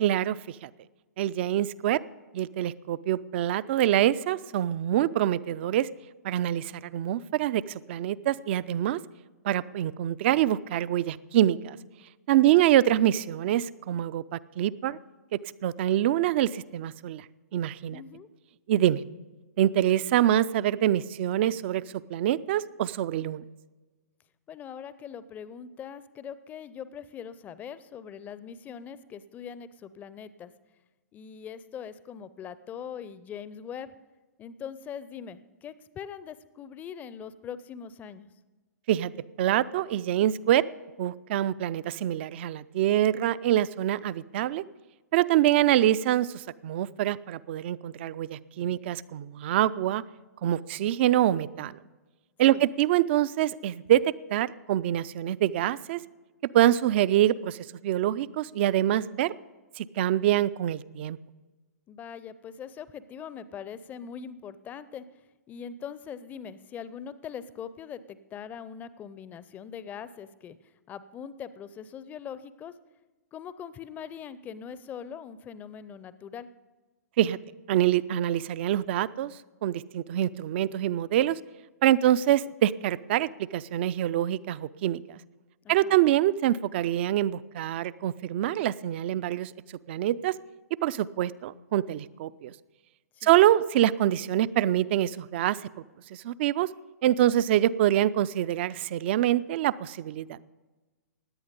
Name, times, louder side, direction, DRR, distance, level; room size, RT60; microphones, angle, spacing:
voice 1, 0.0-0.7 1.2-2.0 2.3-5.9 6.2-9.0 9.4-11.8 12.3-15.0 15.3-17.3 17.5-18.0 18.7-19.0 19.6-21.8 22.1-23.4 38.9-39.1 39.4-40.6 41.0-44.6 45.1-50.0 50.4-51.8 52.4-56.0 56.5-59.3 59.8-61.2 77.2-77.4 77.7-79.3 79.6-81.4 81.8-85.2 85.7-89.5 89.9-90.4 90.8-92.5 93.2-95.6 96.1-96.7 97.0-100.4, right 12 dB, 40° right, 19 dB, 0.4 m, -25 dB
voice 2, 17.9-18.3 24.5-30.5 31.1-33.9 34.4-38.3 52.5-52.6 61.9-65.0 65.5-70.6 70.9-72.7 73.3-76.5 85.6-85.9 93.1-93.3, left 7 dB, 20° left, 15 dB, 0.6 m, -41 dB
17.0 x 10.5 x 5.2 m, 1.2 s
figure-of-eight pair, 115°, 9 cm